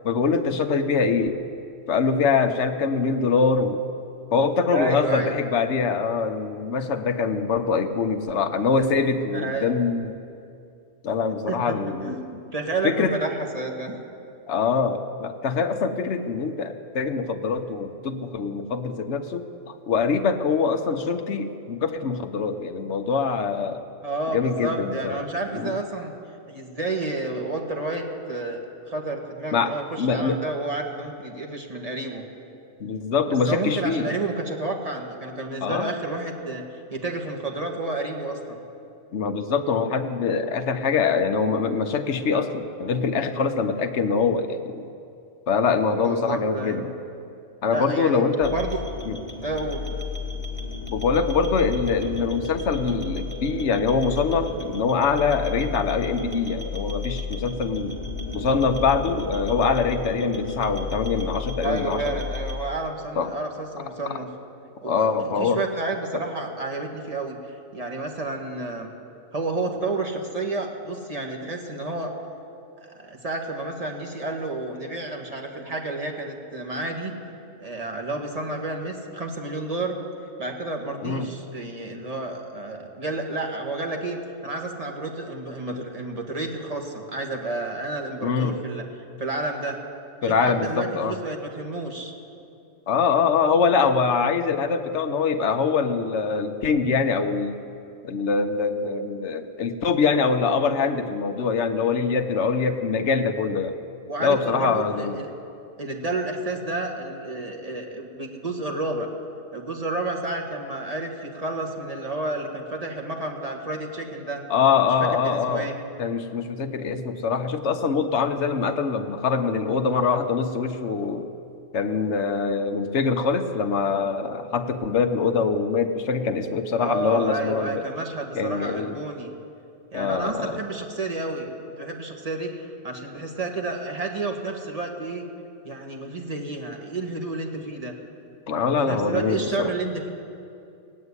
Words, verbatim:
فبقول له انت الشنطه دي فيها ايه؟ فقال له فيها مش عارف كام مليون دولار و... فهو افتكره ايوه بيهزر، ضحك ايوه بعديها. اه المشهد ده كان برضه ايقوني بصراحه، ان هو ثابت ايوه. وقدام. لا لا بصراحه ال- تخيل اكون فكره. بلعها ساعتها. اه لا تخيل اصلا فكره ان انت تاجر مخدرات وتطبخ المخدر ذات نفسه، وقريبك هو اصلا شرطي في مكافحه المخدرات. يعني الموضوع آه، اه جامد جدا بالظبط، يعني انا مش بصراحه. عارف ازاي مم. اصلا، ازاي والتر وايت آه، خطر في دماغه ان هو مع يخش ما العمل ده ما وهو عارف انه ممكن يتقفش من قريبه. بالظبط، وما بس هو شكش ممكن عشان قريبه فيه. ما كانش يتوقع ان كان كان بالنسبه له اخر اه واحد آه، يتاجر في المخدرات هو قريبه اصلا. ما بالظبط، هو لحد اخر حاجه يعني هو ما ما شكش فيه اصلا غير في الاخر خالص لما اتاكد ان هو يعني. فلا الموضوع بصراحه بالظبط جامد ايوه. جدا. انا لا برضو لو يعني انت وبرضه اقول. بقول لك برضو ال- ال- المسلسل فيه يعني هو مصنف ان هو اعلى ريت على اي ام بي دي. يعني هو ما فيش مسلسل مصنف بعده. يعني هو اعلى ريت تقريبا ب تسعة فاصلة ثمانية من عشرة تقريبا من ايوه عشرة. فعلا ايوه، هو اعلى ف... مصنف، اعلى مسلسل مصنف. اه وفي شويه فهو حاجات بصراحه عجبتني فيه قوي. يعني مثلا آه، هو هو تطور الشخصيه، بص يعني تحس ان هو ساعة لما مثلا جيسي قال له نبيع مش عارف الحاجة اللي هي كانت معاه دي، آه، اللي هو بيصنع بيها المس بخمسة مليون دولار. بعد كده مم. مرضيش آه، اللي هو آه، قال لا، هو قال لك ايه، انا عايز اصنع إمبراط- إمبراطور- امبراطوريتي الخاصة، عايز ابقى انا الامبراطور في مم. ال- في العالم ده. في شوف العالم حتى دلوقتي بالظبط الفلوس اه. بقت ما تهموش. اه اه اه هو لا هو عايز الهدف بتاعه ان هو يبقى هو ال- الكينج يعني، او ال ال ال ال التوب يعني، او الابر هاند في الموضوع يعني، اللي هو ليه اليد العليا في المجال ده كله يعني. لا هو وعارف ايه برضو بصراحه. اللي, اللي اداله الاحساس ده، ال- آه، آه، بالجزء الرابع. الجزء الرابع ساعة لما عرف يتخلص من اللي هو اللي كان فاتح المطعم بتاع الفرايدي تشيكن ده. اه مش اه فاكر كان اه اسمه اه ايه. كان مش مش متذكر اسمه بصراحه. شفت اصلا موته عامل ازاي لما قتل، لما خرج من الاوضه مره واحده نص وشه كان آه، منفجر خالص، لما حط القنبله في الاوضه ومات. مش فاكر كان اسمه ايه بصراحه، اللي هو اه ايوه الاسمراني ايوه، ده. كان مشهد كان بصراحة جميل. ايقوني. اه يعني انا اصلا بحب اه الشخصية دي قوي، كنت بحب الشخصية دي عشان بحسها كده هادية وفي نفس الوقت ايه، يعني مفيش زيها، ايه الهدوء اللي انت فيه ده، اه لا وفي لا نفس هو الوقت ايه جميل الشر اللي بصراحه. انت فيه.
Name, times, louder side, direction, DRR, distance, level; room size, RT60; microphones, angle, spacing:
voice 1, 0.0-1.4 1.9-3.8 4.3-10.1 11.0-12.2 12.8-13.2 14.5-23.8 24.3-25.2 25.5-25.7 29.5-30.4 32.8-34.1 35.6-35.9 39.1-44.8 45.5-46.9 47.6-48.6 49.1-49.2 50.9-58.0 58.3-62.2 63.2-63.3 64.1-64.2 64.8-65.6 81.0-81.3 88.2-88.5 90.2-91.1 92.9-97.6 98.0-103.7 104.2-105.2 114.5-115.7 116.0-121.3 121.7-127.8 128.3-129.0 129.9-130.6 138.5-139.7, left 5 dB, 70° left, 7 dB, 1.2 m, -24 dB
voice 2, 4.7-5.4 9.3-9.7 11.5-11.8 12.0-14.0 24.0-26.1 26.5-28.6 28.9-32.3 33.3-38.6 46.0-46.9 47.7-48.2 48.5-48.8 49.4-49.9 61.6-64.3 64.8-67.4 67.7-68.9 69.3-72.1 72.8-77.1 77.6-80.0 80.4-84.2 84.4-88.9 89.2-89.8 90.2-92.1 104.1-105.3 105.8-109.1 109.5-114.4 114.8-114.9 115.2-115.8 126.8-129.3 129.9-131.5 131.8-135.3 135.6-138.0 138.7-140.1, right 2 dB, 30° right, 1 dB, 1.7 m, -30 dB
sound 1, 48.4-62.6, left 4 dB, 10° left, 1.5 m, -33 dB
17.0 x 8.5 x 9.7 m, 2.5 s
omnidirectional pair, 1.3 m